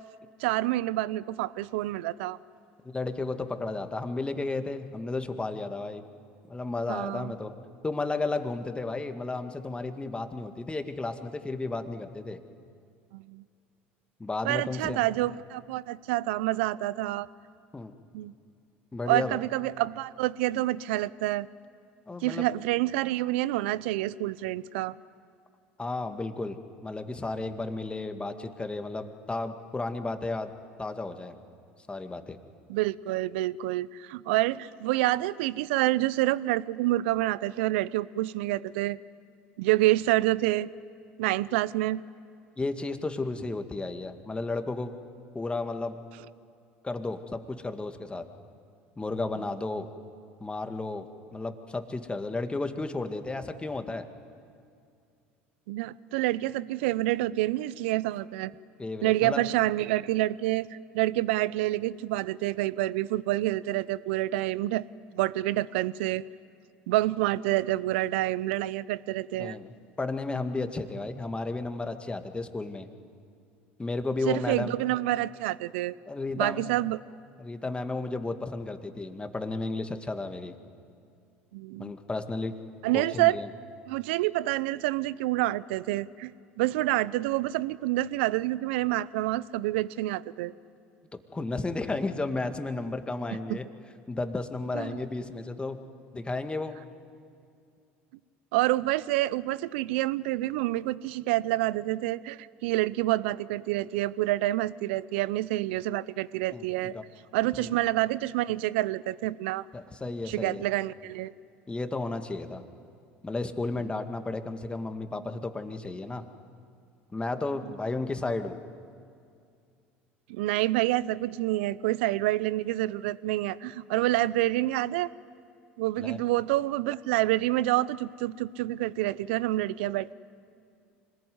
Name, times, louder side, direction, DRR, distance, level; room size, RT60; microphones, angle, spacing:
voice 1, 0.4-2.4 6.9-7.3 13.1-13.4 14.4-17.3 18.1-18.3 19.1-21.5 22.2-24.9 32.7-39.0 39.6-40.7 41.2-42.0 55.7-58.5 59.0-64.8 65.1-66.2 66.9-69.6 74.3-76.0 76.4-77.0 81.5-81.9 82.8-83.4 83.9-86.3 86.6-90.5 93.5-93.6 94.7-95.0 98.5-107.0 107.3-109.6 110.3-111.3 120.3-125.1 125.8-130.1, right 16 dB, 75° right, 20 dB, 0.6 m, -28 dB
voice 2, 2.8-6.0 6.5-7.5 7.8-12.4 14.2-15.0 17.7-18.0 18.9-19.4 22.1-22.5 25.8-30.5 30.8-31.4 31.9-32.4 42.6-44.9 45.3-46.0 46.8-48.3 49.0-49.9 50.4-54.1 58.8-59.4 69.4-72.9 73.8-74.7 76.1-76.8 77.4-80.5 81.8-82.5 82.9-83.5 91.3-93.7 94.1-95.8 96.1-96.8 106.5-107.0 107.5-107.7 109.7-110.6 111.7-112.6 113.2-116.2 117.1-118.6 126.0-126.2, left 3 dB, 15° left, 7 dB, 2.1 m, -33 dB
25.5 x 20.0 x 9.6 m, 2.4 s
hypercardioid pair, 70°, 6 cm